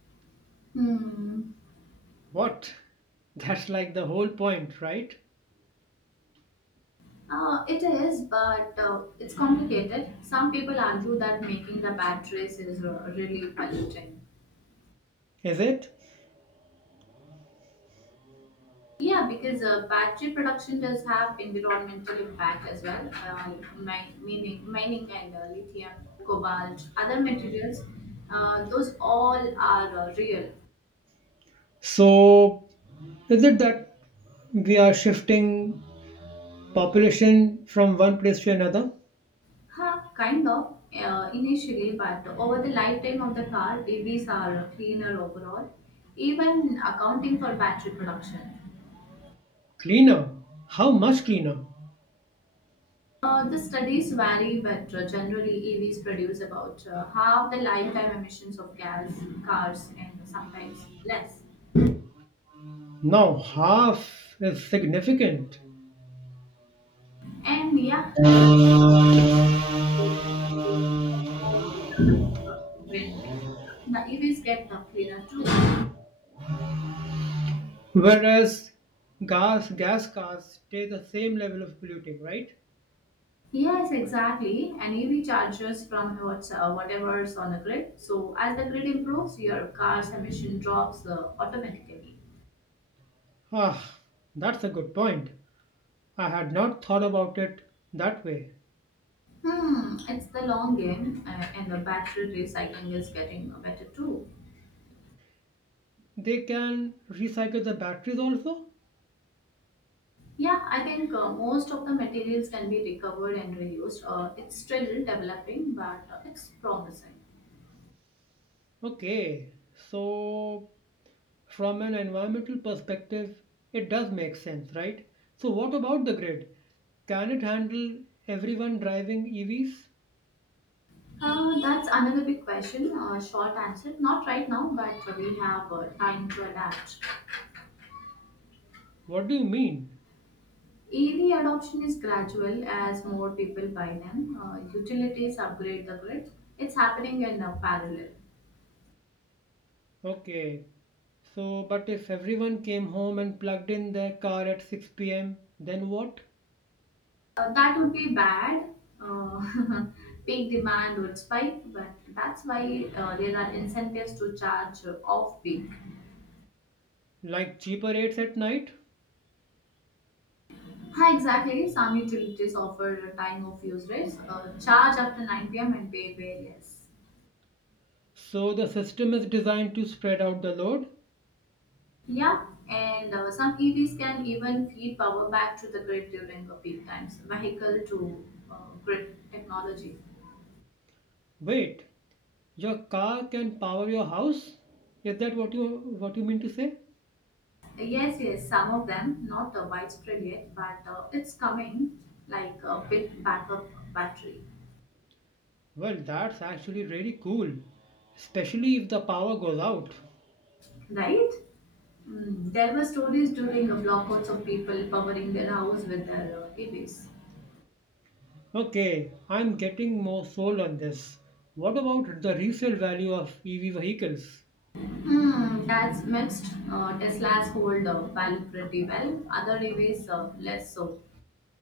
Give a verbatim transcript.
Hmm. What? That's like the whole point, right? Uh, it is, but uh, it's complicated. Some people argue that making the batteries is uh, really polluting. Is it? Yeah, because uh, battery production does have environmental impact as well, uh, mi- meaning mining and uh, lithium, cobalt, other materials. Uh, those all are uh, real. So, is it that we are shifting population from one place to another? Huh, kind of uh, initially, but over the lifetime of the car, E Vs are cleaner overall, even accounting for battery production. Cleaner? How much cleaner? Uh, the studies vary, but uh, generally E Vs produce about uh, half the lifetime emissions of gas cars and sometimes less. Now, half is significant. And yeah, it's when the E Vs get the cleaner too. Whereas gas gas cars stay the same level of polluting, right? Yes, exactly. And E V charges from what's, uh, whatever's on the grid. So as the grid improves, your car's emission drops uh, automatically. Ah, that's a good point. I had not thought about it that way. Hmm, it's the long game, uh, and the battery recycling is getting better too. They can recycle the batteries also? Yeah, I think uh, most of the materials can be recovered and reused. Uh, it's still developing, but uh, it's promising. Okay, so from an environmental perspective, it does make sense, right? So, what about the grid? Can it handle everyone driving E Vs? Uh, that's another big question. Uh, short answer, not right now, but we have uh, time to adapt. What do you mean? E V adoption is gradual as more people buy them. Uh, utilities upgrade the grid. It's happening in a parallel. Okay, so but if everyone came home and plugged in their car at six p m, then what? Uh, that would be bad. Uh, peak demand would spike, but that's why uh, there are incentives to charge uh, off peak. Like cheaper rates at night? Hi, exactly. Some utilities offer a time of use rates, uh, charge after nine p m and pay way less. So the system is designed to spread out the load? Yeah, and uh, some E Vs can even feed power back to the grid during the peak times. Vehicle to uh, grid technology. Wait, your car can power your house? Is that what you what you mean to say? Yes, yes, some of them, not uh, widespread yet, but uh, it's coming like a big backup battery. Well, that's actually really cool, especially if the power goes out. Right? Mm, there were stories during the blockouts of people powering their house with their uh, E Vs. Okay, I'm getting more sold on this. What about the resale value of E V vehicles? Hmm, that's mixed. Uh, Teslas hold uh, value pretty well, other E Vs uh, less so.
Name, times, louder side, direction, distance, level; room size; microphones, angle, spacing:
voice 1, 0.7-1.5 7.0-14.2 19.0-30.5 39.7-45.7 46.2-49.3 53.2-61.3 61.7-61.9 67.2-68.5 70.0-70.1 70.6-70.7 71.4-72.6 72.9-73.2 73.7-75.8 83.5-92.2 99.4-104.3 110.4-117.1 131.1-138.1 138.7-138.8 140.9-146.3 146.6-148.1 157.4-158.7 159.0-166.2 170.5-176.6 182.1-190.5 197.6-201.9 202.3-204.4 210.7-211.4 212.1-217.4 224.7-231.0, left 2 dB, 60° left, 0.7 m, -28 dB
voice 2, 2.3-2.8 3.4-5.0 15.4-15.9 31.8-32.6 33.0-33.8 34.5-38.9 49.8-51.9 60.4-60.8 62.5-66.4 67.2-67.3 68.2-72.0 72.6-73.9 76.4-78.7 79.2-80.4 80.7-82.4 93.5-94.0 94.4-95.3 96.2-97.5 97.9-98.5 106.2-108.6 118.8-119.5 119.9-120.6 121.5-123.3 123.7-124.9 125.4-126.5 127.1-128.0 128.3-129.8 139.1-139.9 150.0-150.6 151.4-154.7 155.0-156.1 167.2-168.6 178.2-180.9 191.4-191.7 192.6-194.5 195.0-196.7 205.8-207.6 208.2-210.0 218.5-221.1 221.6-224.4, right 2 dB, 30° right, 0.4 m, -25 dB
3.7 x 3.2 x 2.3 m
head